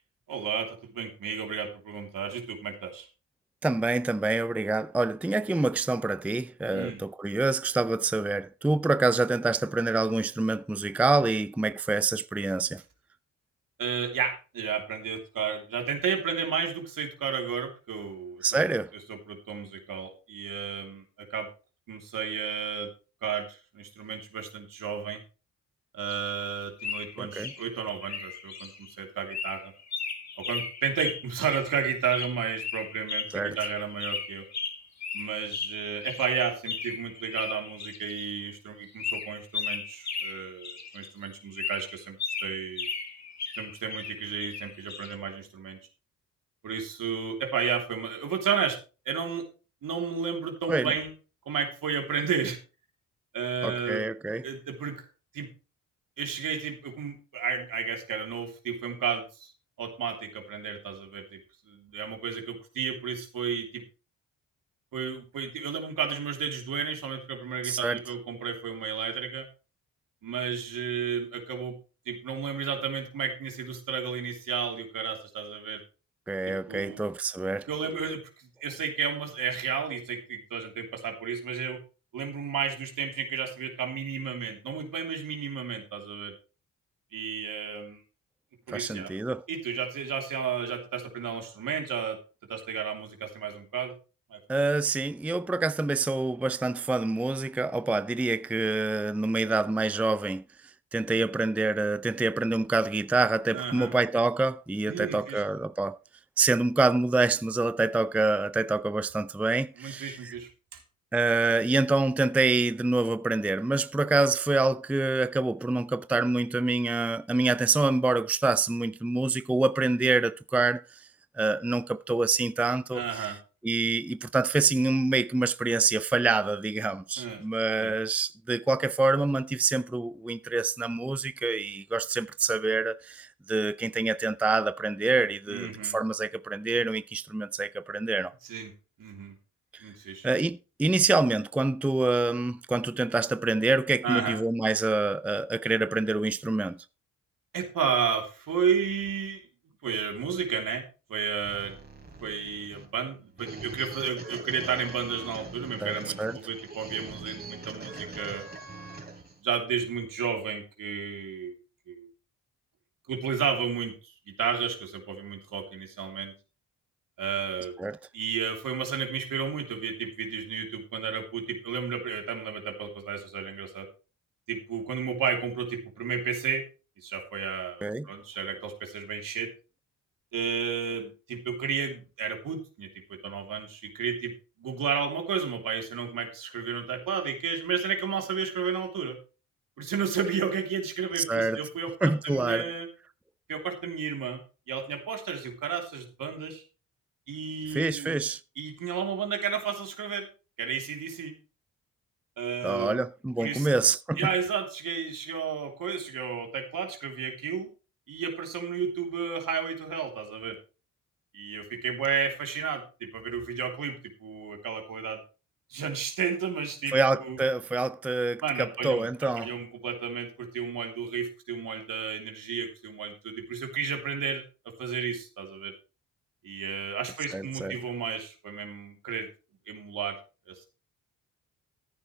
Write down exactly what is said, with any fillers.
Olá, está tudo bem comigo? Obrigado por perguntares. E tu, como é que estás? Também, também, obrigado. Olha, tinha aqui uma questão para ti, eh, Hum, estou curioso, gostava de saber. Tu, por acaso, já tentaste aprender algum instrumento musical e como é que foi essa experiência? eh, já, já aprendi a tocar. Já tentei aprender mais do que sei tocar agora, porque eu, eu sou, Sério? eu sou produtor musical e hum, acabo que comecei a tocar instrumentos bastante jovem. Ah, tinha oito Ok. anos, oito ou nove anos, acho eu, quando comecei a tocar guitarra. Ou quando tentei começar a tocar guitarra mais propriamente, que a Certo. guitarra era maior que eu. Mas, é epá, yeah, sempre estive muito ligado à música e, instru- e começou com instrumentos, eh, com instrumentos musicais que eu sempre gostei, sempre gostei muito e quis, aí, sempre quis aprender mais instrumentos. Por isso, epá, yeah, foi uma... eu vou-te ser honesto, eu não, não me lembro tão Foi, né? bem como é que foi aprender. Ok, Eh, ok. eh, porque, tipo, eu cheguei, tipo, eu, como- I, I guess que era novo, tipo, foi um bocado automático aprender, estás a ver? Tipo, se- é uma coisa que eu curtia, por isso foi, tipo, foi, foi, tipo, eu lembro um bocado dos meus dedos doerem, somente porque a primeira guitarra que Certo. eu comprei foi uma elétrica, mas eh, acabou, tipo, não me lembro exatamente como é que tinha sido o struggle inicial e o caraças, estás a ver? Ok, ok, Tipo, estou a perceber. porque eu lembro, porque eu sei que é, uma, é real e sei que toda a gente tem que passar por isso, mas eu lembro-me mais dos tempos em que eu já sabia tocar minimamente, não muito bem, mas minimamente, estás a ver? E eh, por Faz isso, já. sentido? E tu, já, te- já, já, já tentaste aprender um instrumento, já tentaste ligar à música assim mais um bocado? Como é que foi? Ah, sim, eu por acaso também sou bastante fã de música. Opa, diria que numa idade mais jovem tentei aprender, eh, tentei aprender um bocado de guitarra, até porque o meu Aham. pai toca e até Hum, fixe. toca, opa, sendo um bocado modesto, mas ele até toca, até toca bastante bem. Muito fixe, muito fixe. Ah, e então tentei de novo aprender, mas por acaso foi algo que acabou por não captar muito a minha, a minha atenção, embora eu gostasse muito de música, ou aprender a tocar, ah, não captou assim tanto, Aham. e, e portanto foi assim um- meio que uma experiência falhada, digamos, Hã, sim. mas de qualquer forma mantive sempre o, o interesse na música e gosto sempre de saber de quem tenha tentado aprender e de, de que Uhum. formas é que aprenderam e que instrumentos é que aprenderam. Sim. Uhum. Muito fixe. Ah, i inicialmente, quando tu, hum, quando tu tentaste aprender, o que é que te Aham. motivou mais a a a querer aprender o instrumento? Epá, foi foi a música, né, foi a foi a banda foi tipo, eu queria fazer eu eu queria estar em bandas na altura, mesmo que era Certo, muito certo. novo, eu tipo ouvia musi muita música já desde muito jovem que que que utilizava muito guitarras, que eu sempre ouvi muito rock inicialmente. Ah, Certo. e ah, foi uma cena que me inspirou muito. Eu via tipo vídeos no YouTube quando era puto. Tipo, eu lembro, da- eu até me lembro até para contar essa história engraçada. Tipo, quando o meu pai comprou tipo, o primeiro P C, isso já foi há. Ok. Pronto, já era aqueles P Cs bem shit. eh, tipo, eu queria. Era puto, tinha tipo oito ou nove anos e queria tipo googlar alguma coisa. O meu pai ensinou como é que se escrevia no teclado e que mas a cena é que eu mal sabia escrever na altura. Por isso eu não sabia o que é que ia descrever. Por isso eu Certo. fui ao quarto da Claro. minha. Fui ao quarto da minha irmã e ela tinha posters e o caraças de bandas Fixe, e, fixe. e tinha lá uma banda que era fácil de escrever, que era A C/D C. Ah, Olha, um por bom isso, começo. yeah, exato, cheguei, cheguei ao coisa, cheguei ao teclado, escrevi aquilo e apareceu-me no YouTube uh, Highway to Hell, estás a ver? E eu fiquei bué fascinado, tipo, a ver o videoclipe, tipo, aquela qualidade dos anos setenta, mas Foi algo que tipo, te foi algo que te que te mano, captou apanhou-me então? apanhou completamente, curti o molho do riff, curti o molho da energia, curti o molho de tudo, e por isso eu quis aprender a fazer isso, estás a ver? E eh, acho que foi isso que Certo, me certo. motivou mais, foi mesmo querer emular esse.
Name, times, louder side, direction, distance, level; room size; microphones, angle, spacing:
voice 1, 0.3-3.1 6.7-7.0 13.8-18.6 19.1-21.0 21.3-21.5 21.9-22.9 23.2-25.2 25.9-28.7 29.0-29.7 30.4-34.4 35.1-42.9 43.6-45.8 46.6-48.8 49.0-49.5 49.8-51.1 51.4-52.6 53.3-54.1 54.4-55.0 55.3-55.5 56.2-59.5 59.8-61.4 61.7-63.8 64.9-69.5 70.2-71.7 72.1-75.8 76.5-77.1 77.7-78.2 78.6-81.8 82.1-86.3 87.1-88.0 88.7-89.1 89.5-92.2 92.5-93.9 94.3-94.4 103.5-103.9 104.9-105.4 109.8-110.8 122.9-123.4 127.2-127.4 127.8-127.9 135.5-136.0 138.4-138.7 139.0-139.3 139.8-140.3 144.0-144.4 147.5-149.5 149.8-151.7 152.2-158.4 159.4-161.6 161.9-162.1 163.1-164.1 164.4-166.3 167.2-167.7 168.1-173.9 174.5-176.6 177.0-179.5 180.3-184.3 184.6-189.2 189.8-192.9 193.5-194.4 194.7-196.6 197.3-198.2 198.6-200.3 200.6-201.3 202.4-203.1 203.4-203.7 204.2-207.7 208.1-210.6 211.3-215.2 215.7-217.4 218.4-224.4 224.8-225.7 226.4-229.3 229.7-230.2 230.5-230.7, right 7 dB, 70° right, 3.2 m, -32 dB
voice 2, 3.6-12.8 18.4-18.9 27.2-27.5 33.3-33.6 50.7-50.9 53.6-54.4 67.6-68.0 76.3-77.7 88.7-89.4 94.5-100.4 100.9-106.0 106.4-110.4 111.1-121.1 121.4-123.3 123.6-138.3 139.7-139.8 140.2-146.8 155.8-156.4 167.8-168.0 177.8-178.1 191.2-191.6 192.0-192.7 197.7-198.4 202.6-204.3 216.9-219.5 227.3-227.8, right 3 dB, 5° right, 0.4 m, -26 dB
sound 1, 26.1-26.5 26.8-27.6 27.9-28.9 29.3-31.7 32.1-36.3 36.7-38.2 39.0-41.1 41.3-45.1, left 5 dB, 50° left, 2.3 m, -36 dB
sound 2, 151.4-159.4, right 3 dB, 30° right, 3.5 m, -43 dB
14.0 x 9.8 x 3.2 m
supercardioid pair, 55°, 34 cm